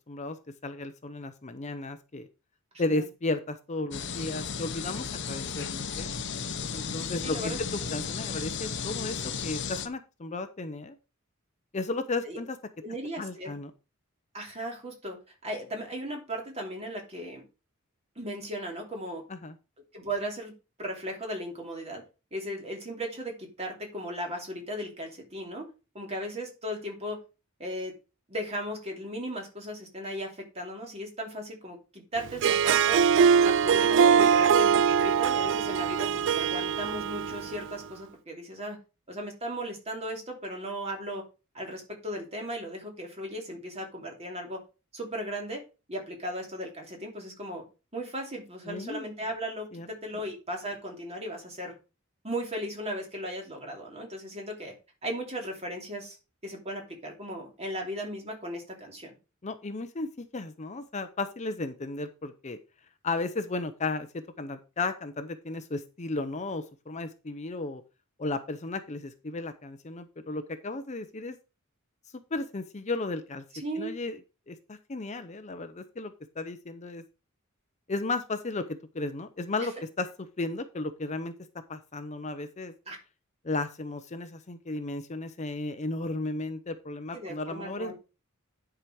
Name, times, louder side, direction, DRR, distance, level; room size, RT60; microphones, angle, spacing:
voice 1, 0.6-2.3 2.8-6.1 6.7-9.2 9.4-11.0 11.7-12.6 13.2-13.7 19.4-19.5 48.7-49.1 49.7-49.9 59.4-62.6 63.0-67.8 68.2-71.4 72.3-73.4 73.8-74.2 74.5-77.0 77.9-80.1 80.4-81.3 81.7-82.7 83.4-87.9, left 2 dB, 35° left, 10 dB, 0.7 m, -34 dB
sound 1, 3.9-9.9, left 6 dB, 55° left, 0.9 m, -34 dB
voice 2, 7.2-7.6 12.2-12.4 12.8-13.6 14.3-15.2 15.4-17.4 18.1-19.2 19.9-20.5 20.8-22.0 22.3-25.7 25.9-27.2 27.6-27.9 28.3-33.0 33.4-38.8 39.1-41.2 41.5-44.6 44.9-45.6 45.9-47.6 47.9-51.7 52.2-54.7 55.0-56.2 56.4-59.1 73.5-73.9 82.9-83.0 87.1-87.9, equal, 30° right, 1 dB, 2.9 m, -36 dB
Harp, 32.3-37.7, right 7 dB, 60° right, 0.4 m, -22 dB
10.5 x 5.0 x 4.7 m, 0.31 s
head